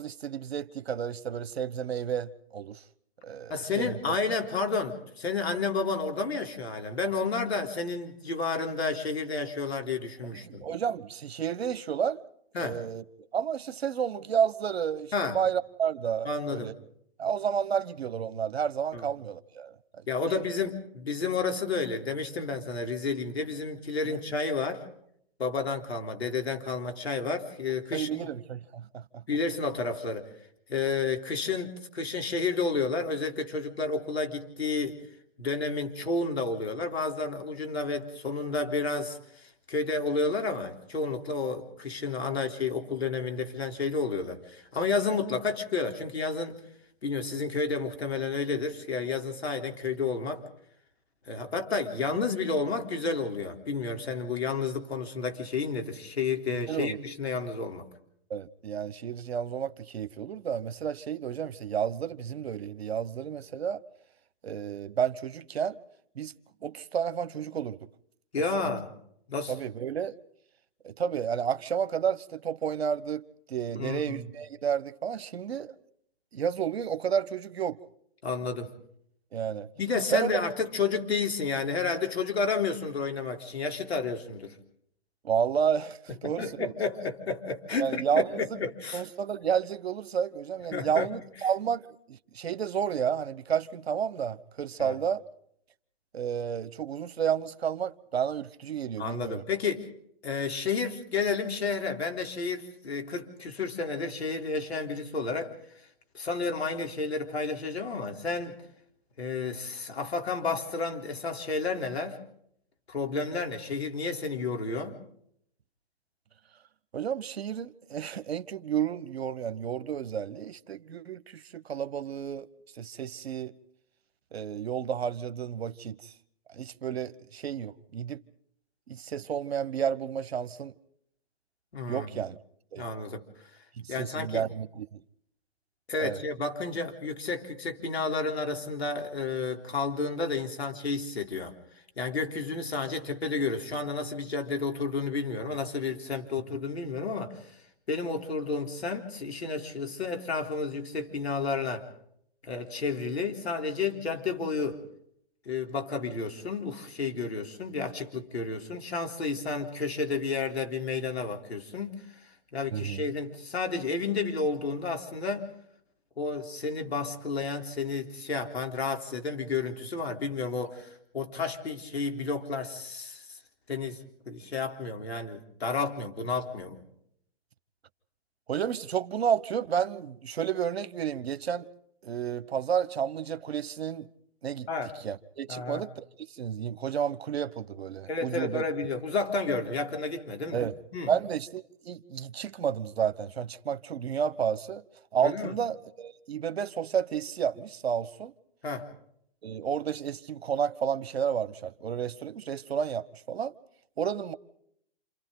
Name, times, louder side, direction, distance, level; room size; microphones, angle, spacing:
voice 1, 0.0-2.8 3.2-4.0 10.3-12.2 12.6-13.0 13.3-16.7 17.2-20.4 24.0-24.2 27.9-29.2 56.5-57.0 58.3-63.8 64.4-65.8 66.2-66.3 66.6-67.8 69.5-70.1 70.8-75.8 76.3-77.8 79.3-79.7 80.1-80.3 85.2-86.7 87.8-88.4 88.9-95.2 96.1-99.4 116.9-122.5 122.7-123.5 124.3-126.1 126.5-128.2 128.9-130.7 131.9-132.4 132.7-132.8 133.8-135.0 136.0-136.2 162.7-163.1 178.5-181.7 182.0-184.1 184.4-184.7 185.0-185.9 186.3-188.6 190.5-190.7 191.1-194.8 195.1-198.3 199.4-203.5 204.0-204.3, right 8 dB, 75° right, 1.3 m, -31 dB
voice 2, 3.5-10.6 12.5-12.8 15.1-15.4 16.2-16.7 18.9-19.1 20.1-24.8 25.4-28.3 29.3-30.3 30.7-35.0 35.4-46.6 47.0-50.4 51.3-57.9 68.3-68.9 69.3-69.5 73.8-74.3 78.2-78.7 79.8-84.6 86.2-89.0 90.7-91.1 94.8-95.0 99.0-99.9 100.2-105.5 106.1-108.5 109.2-112.2 112.9-115.0 131.7-132.2 132.7-133.2 133.9-134.4 135.9-141.5 142.0-147.5 147.9-151.9 152.5-154.8 155.5-162.2 162.5-165.5 166.2-173.4 173.7-176.8 184.7-184.9 185.5-185.8 188.1-190.7 190.9-191.1 195.2-195.5 198.6-198.9, left 4 dB, 85° left, 3.8 m, -31 dB
30.0 x 28.0 x 3.9 m
hypercardioid pair, 135°, 31 cm